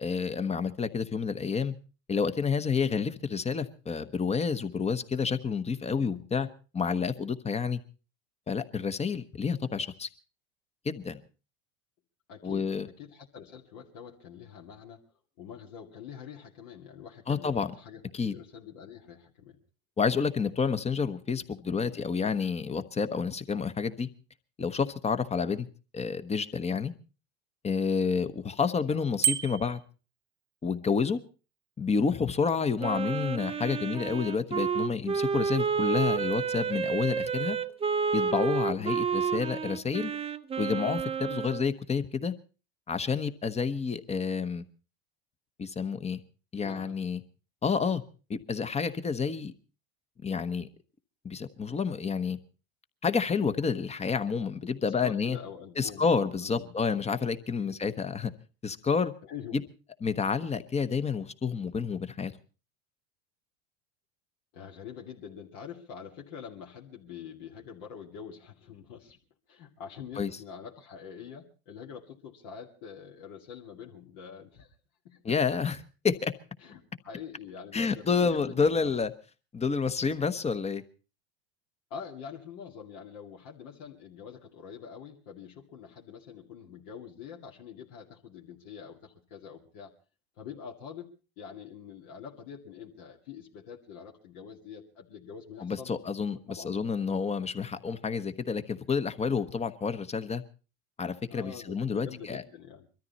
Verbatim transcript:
آآ أمّا عملت لها كده في يوم من الأيام، إلى وقتنا هذا هي غلّفت الرسالة في برواز، وبرواز كده شكله نضيف أوي وبتاع، ومعلّقاه في أوضتها يعني، فلأ الرسايل ليها طابع شخصي جدًا. أكيد، و أكيد حتى الرسايل في الوقت دوّة كان ليها معنى ومغزى وكان ليها ريحة كمان، يعني الواحد آه كان بيحُط طبعًا، حاجة في أكيد. الرسايل بيبقى ليها ريحة كمان. وعايز أقول لك إن بتوع الماسنجر والفيسبوك دلوقتي أو يعني واتساب أو إنستجرام أو الحاجات دي، لو شخص اتعرّف على بنت آآ digital يعني، آآ وحصل بينهم نصيب فيما بعد واتجوّزوا، بيروحوا بسرعة يقوموا عاملين حاجة جميلة أوي دلوقتي بقت إن هم يمسكوا الرسايل كلّها الواتساب من أولها لآخرها، يطبعوها على هيئة رسالة رسايل ويجمّعوها في كتاب صغير زي الكُتيب كده، عشان يبقى زي آمم بيسموه إيه، إذاعة. يعني آه، آه، بيبقى زي حاجة كده زي يعني بيس مش والله م يعني حاجة حلوة كده للحياة عمومًا، بتبدأ بقى تذكار إن هي كده أو ألبوم تذكار آه، بالضبط، إمم. آه، أنا مش عارف ألاقي الكلمة من ساعتها تذكار أيوه. يبقى متعلّق كده دايمًا وسطهم وبينهم وبين حياتهم. ده غريبة جدًا، ده أنت عارف على فكرة لمّا حد بي بيهاجر برّه ويتجوّز حد من مصر عشان يثبت إن كويس. العلاقة حقيقية، الهجرة بتطلب ساعات الرسايل ما بينهم، ده ياه! حقيقي يعني ده ده في دول تجارب دول كتيرة. ال دول المصريين بس والّا إيه؟ آه، يعني في المعظم، يعني لو حد مثلًا الجوازة كانت قريّبة أوي، فبيشُكّوا إن حد مثلًا يكون متجوّز ديّة عشان يجيبها تاخد الجنسية أو تاخد كذا أو بتاع، فبيبقى طالب يعني إن العلاقة ديّة من إمتى، في إثباتات لعلاقة الجواز ديّة قبل الجواز ما بس هو يحصل، أظن بس طبعًا. أظن إن هو مش من حقهم حاجة زي كده، لكن في كل الأحوال هو طبعًا حوار الرسايل ده على فكرة آه، ده بيستخدموه حاجة دلوقتي جامدة ك جدًا يعني.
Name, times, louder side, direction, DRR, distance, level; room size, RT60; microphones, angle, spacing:
voice 1, 0.0-1.7 2.1-6.5 6.7-7.8 8.5-10.1 10.8-11.2 12.4-12.9 17.3-17.7 18.1-18.3 20.0-24.1 24.6-25.7 25.9-26.9 27.6-29.8 30.6-31.2 31.8-37.6 38.1-40.1 40.6-42.3 42.9-44.6 45.6-46.2 46.5-47.2 47.6-48.0 48.3-49.5 50.2-50.7 51.2-52.4 53.0-55.4 55.8-58.3 58.6-59.1 59.5-59.6 60.0-62.3 70.2-70.3 75.2-75.8 76.0-76.3 77.7-79.1 79.5-80.8 95.6-100.4 101.0-102.4, left 5 dB, 20° left, 11 dB, 1.1 m, -29 dB
voice 2, 5.9-6.3 12.3-15.0 15.4-19.6 21.7-22.0 28.9-29.1 38.6-38.9 46.6-46.9 54.6-56.1 56.4-56.7 59.2-59.6 64.5-69.2 69.5-74.7 75.0-75.6 76.6-78.9 81.9-89.9 90.4-91.1 91.4-95.9 96.5-96.8 101.3-102.9, left 7 dB, 65° left, -1 dB, 2.5 m, -45 dB
Bicycle bell, 29.2-29.8, right 11 dB, 85° right, 0.8 m, -28 dB
Wind instrument woodwind instrument, 32.8-41.7, right 6 dB, 15° right, 0.7 m, -30 dB
22.5 x 13.5 x 4.2 m, 0.34 s
hypercardioid pair, 100°, 33 cm